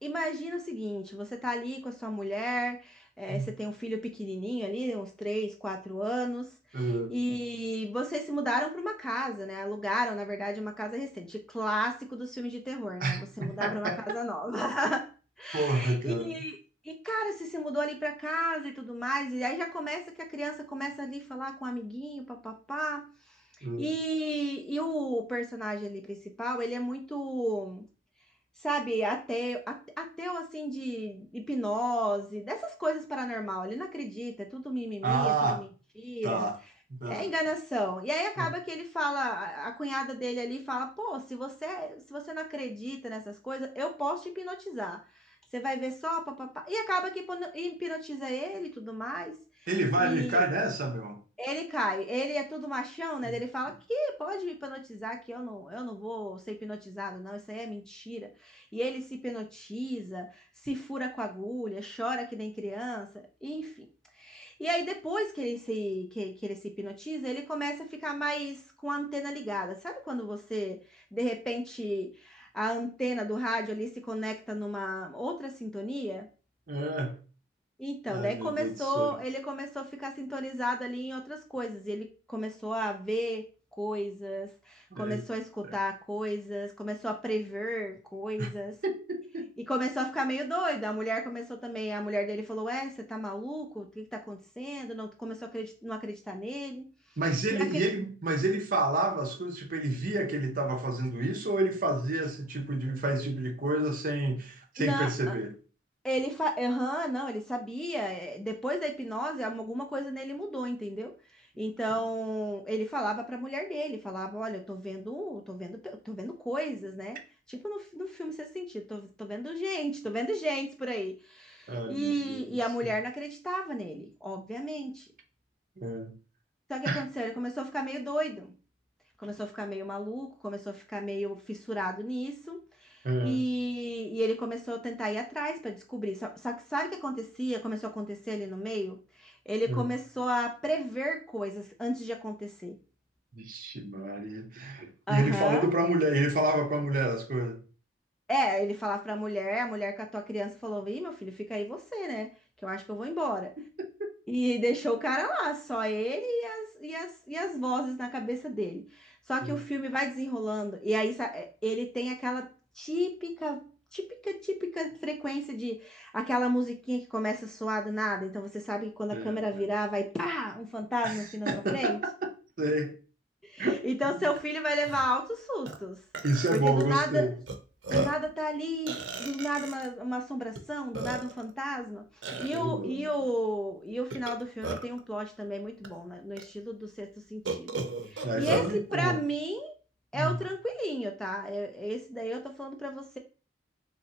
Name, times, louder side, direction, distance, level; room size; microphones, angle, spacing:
voice 1, 0.0-15.1 15.4-16.6 16.8-23.1 23.8-27.8 28.6-35.7 36.0-36.5 37.1-45.0 45.5-49.4 50.0-50.4 51.4-63.9 64.2-76.3 77.8-83.5 83.8-88.8 89.7-96.9 97.5-97.8 104.8-105.3 106.0-111.1 111.6-117.2 117.5-125.1 126.7-128.5 129.2-142.8 145.1-145.7 148.3-152.3 152.6-153.5 154.3-162.5 162.8-163.7 163.9-172.0 173.4-176.0 176.5-177.3 177.9-182.0 182.4-187.8 188.1-188.7 188.9-189.7 190.1-193.2, equal, 5° left, 0.3 m, -33 dB
voice 2, 6.7-7.2 13.0-14.0 15.5-16.3 23.6-23.9 35.0-35.6 36.2-36.5 36.9-37.3 38.4-38.5 49.7-51.2 53.3-53.4 76.7-77.2 78.1-79.1 84.9-85.2 85.6-85.8 88.4-88.5 88.8-89.5 97.2-105.5 121.7-122.9 125.8-126.1 126.8-127.0 133.0-133.4 139.7-139.9 143.3-147.6 153.8-154.1 159.4-159.6 169.1-169.6 171.0-172.3 172.6-172.9 173.6-173.8 176.2-177.4 177.9-178.1 182.5-183.2 188.2-189.2 190.1-190.4, right 2 dB, 50° right, 0.7 m, -30 dB
Burping eructation, 174.4-174.5 174.8-175.0 175.7-175.8 176.1-176.8 177.5-177.6 177.8-178.3 178.9-179.9 180.6-180.7 180.9-181.5 182.2-182.6 184.1-185.0 185.8-185.9 186.4-186.5 187.5-188.7, right 2 dB, 85° right, 0.6 m, -33 dB
3.7 x 3.1 x 2.8 m
head